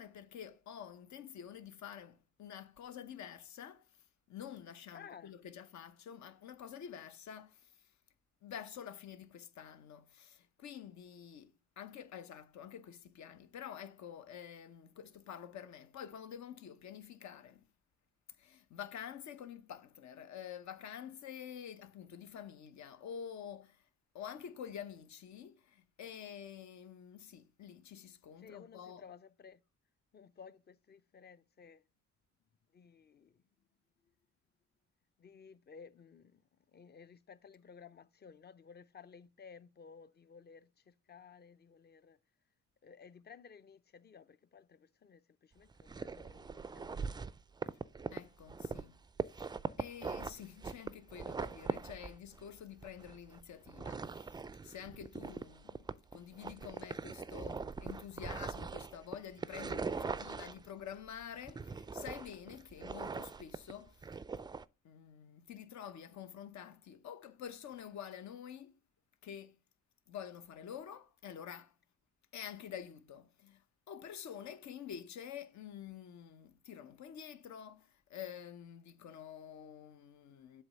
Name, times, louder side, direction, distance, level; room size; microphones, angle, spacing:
voice 1, 0.0-3.9 4.3-7.7 8.4-17.6 18.4-23.8 24.1-29.0 48.1-49.0 49.4-64.0 64.8-68.8 69.2-69.6 70.1-71.7 72.3-80.6, left 9 dB, 65° left, 1.0 m, -48 dB
voice 2, 4.9-5.3 28.4-29.6 30.1-31.8 32.7-33.7 34.0-34.1 35.2-42.2 42.8-47.3 59.9-60.6, left 6 dB, 35° left, 0.6 m, -56 dB
sound 1, 45.7-48.8 49.2-52.5 52.8-60.7 60.9-64.6, right 4 dB, 15° right, 0.3 m, -41 dB
7.8 x 3.3 x 6.4 m
cardioid pair, 90°, 30 cm